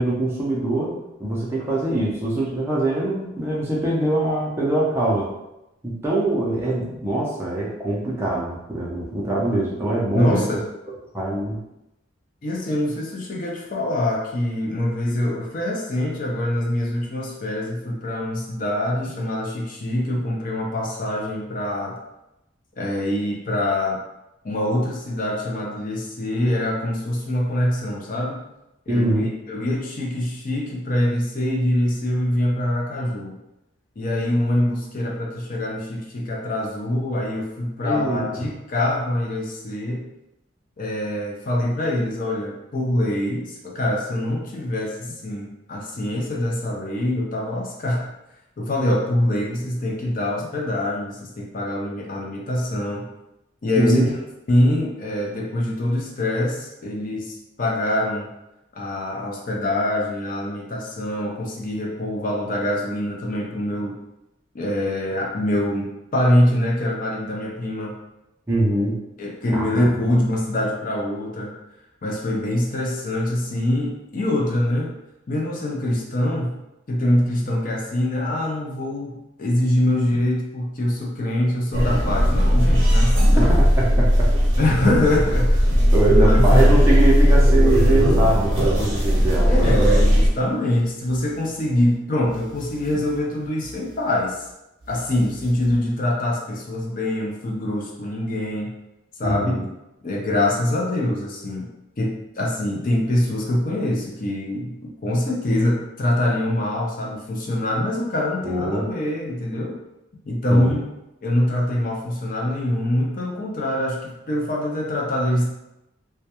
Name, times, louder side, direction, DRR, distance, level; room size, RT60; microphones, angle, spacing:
voice 1, 0.0-5.3 5.8-10.5 10.9-11.6 28.9-29.3 37.8-38.2 53.8-54.1 68.5-69.0 69.5-69.9 83.2-84.1 85.9-89.9 99.2-99.6 108.4-108.9 110.5-110.7, right 1 dB, 10° right, -6 dB, 0.4 m, -23 dB
voice 2, 10.1-10.6 12.4-22.0 22.8-24.0 24.4-28.4 28.9-33.4 34.0-40.1 40.8-48.1 48.6-53.1 53.6-54.0 54.5-58.3 58.7-64.0 64.5-67.9 69.2-71.5 72.0-74.9 75.3-76.6 76.9-83.6 84.6-85.7 86.1-86.4 89.5-94.5 94.9-98.7 99.2-99.7 100.0-101.7 102.0-104.7 105.0-109.8 110.3-110.9 111.2-115.5, left 1 dB, 40° left, -2 dB, 0.4 m, -24 dB
sound 1, 81.7-90.3, equal, 75° right, 0.7 m, -17 dB
sound 2, 84.2-85.1 85.4-92.0 92.2-94.5 94.8-95.8, right 1 dB, 65° left, 0.9 m, -43 dB
2.2 x 2.2 x 2.8 m, 0.90 s
head